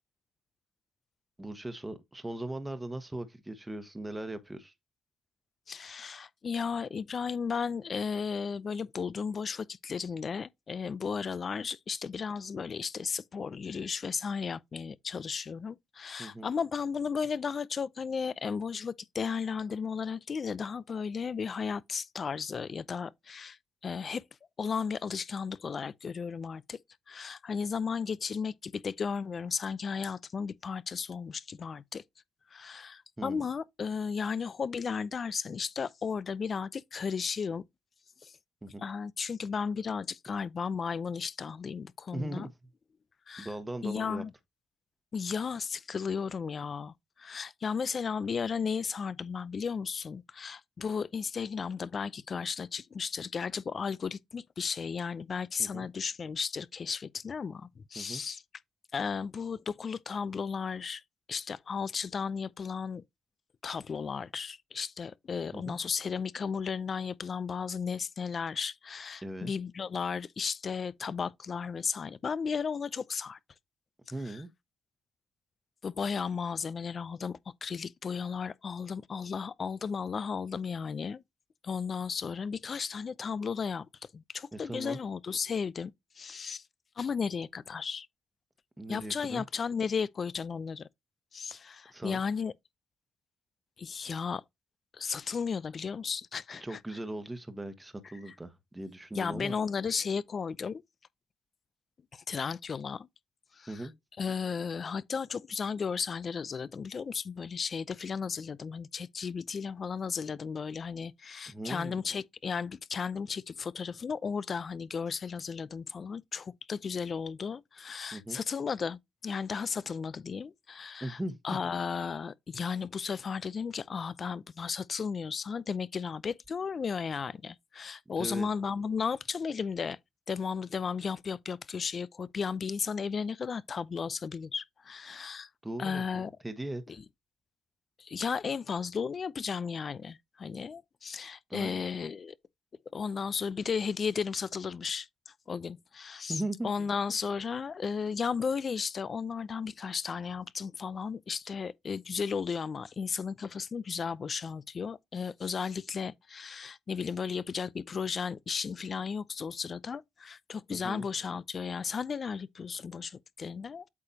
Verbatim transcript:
Burçe son, son zamanlarda nasıl vakit geçiriyorsun? Neler yapıyorsun? Ya İbrahim ben eee, böyle bulduğum boş vakitlerimde eee, bu aralar işte biraz böyle işte spor, yürüyüş vesaire yapmaya çalışıyorum. Hı hı. Ama ben bunu böyle daha çok hani e, boş vakit değerlendirme olarak değil de daha böyle bir hayat tarzı ya da e, hep olan bir alışkanlık olarak görüyorum artık. Hani zaman geçirmek gibi de görmüyorum. Sanki hayatımın bir parçası olmuş gibi artık. Hı. Ama e, yani hobiler dersen işte orada birazcık karışığım. Hı hı. E, Çünkü ben birazcık galiba maymun iştahlıyım bu konuda. Daldan dala mı Ya yaptın? ya sıkılıyorum ya. Ya mesela bir ara neye sardım ben biliyor musun? Bu Instagram'da belki karşına çıkmıştır. Gerçi bu algoritmik bir şey yani belki Hı hı. sana düşmemiştir keşfetine ama. Hı hı. Ee, bu dokulu tablolar, işte alçıdan yapılan tablolar, işte e, Hı hı. ondan sonra seramik hamurlarından yapılan bazı nesneler, Evet. biblolar, işte tabaklar vesaire. Ben bir ara ona çok sardım. Hı. Ve bayağı malzemeler aldım, akrilik boyalar aldım, Allah aldım, Allah aldım yani. Ondan sonra birkaç tane tablo da yaptım. Çok E da güzel tamam. oldu, sevdim. Ama nereye kadar? Nereye Yapacaksın kadar? yapacaksın, nereye koyacaksın onları? Sat. Yani ya satılmıyor da biliyor musun? Çok güzel olduysa belki satılır da diye düşündüm Ya ben ama. onları şeye koydum, Trendyol'a. Hı hı. Ee, hatta çok güzel görseller hazırladım biliyor musun? Böyle şeyde falan hazırladım. Hani ChatGPT ile falan hazırladım böyle hani Hı. kendim çek yani bir- kendim çekip fotoğrafını orada hani görsel hazırladım falan. Çok da güzel oldu. Hı hı. Satılmadı. Yani daha satılmadı diyeyim. Hı hı. Aa, yani bu sefer dedim ki aa ben bunlar satılmıyorsa demek ki rağbet görmüyor yani. O Evet. zaman ben bunu ne yapacağım elimde? Devamlı devam yap yap yap köşeye koy. Bir an bir insan evine ne kadar tablo asabilir? Doğru bak. Ee, Hediye et. Ya en fazla onu yapacağım yani. Hani Aynen. ee, ondan sonra bir de hediye ederim satılırmış o gün. Ondan sonra e, ya böyle işte onlardan birkaç tane yaptım falan. İşte e, güzel oluyor ama insanın kafasını güzel boşaltıyor. E, özellikle ne bileyim böyle yapacak bir projen, işin falan yoksa o sırada çok Hı güzel hı. boşaltıyor yani. Sen neler yapıyorsun boş vakitlerinde?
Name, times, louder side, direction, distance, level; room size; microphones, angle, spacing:
voice 1, 1.4-4.7 16.2-16.5 33.2-33.4 38.6-38.8 42.1-42.5 43.4-44.2 55.6-55.8 57.9-58.2 65.5-65.8 69.2-69.5 74.1-74.5 84.5-85.0 88.8-89.5 91.9-92.2 96.6-99.5 103.7-103.9 111.5-112.0 118.1-118.4 121.0-121.6 128.2-128.5 135.6-136.0 136.4-137.0 141.5-141.8 146.3-146.7 160.7-161.0, right 1 dB, 10° right, 1.2 m, -39 dB
voice 2, 5.7-23.6 23.8-24.2 24.6-26.8 27.1-32.0 32.5-37.6 38.2-38.3 38.8-42.5 43.3-43.5 43.8-44.3 45.1-58.4 58.9-61.0 61.3-63.0 63.6-73.4 74.3-74.4 75.8-81.2 81.6-83.9 84.1-85.9 86.2-86.6 87.0-88.1 88.9-90.9 91.3-92.5 93.8-94.4 94.9-96.8 99.1-100.8 102.1-103.1 103.5-103.9 104.2-121.2 121.4-130.0 130.3-135.5 135.8-136.3 138.0-142.3 142.9-163.8, left 6 dB, 45° left, 0.5 m, -34 dB
8.3 x 4.9 x 2.8 m
cardioid pair, 90°, 0 cm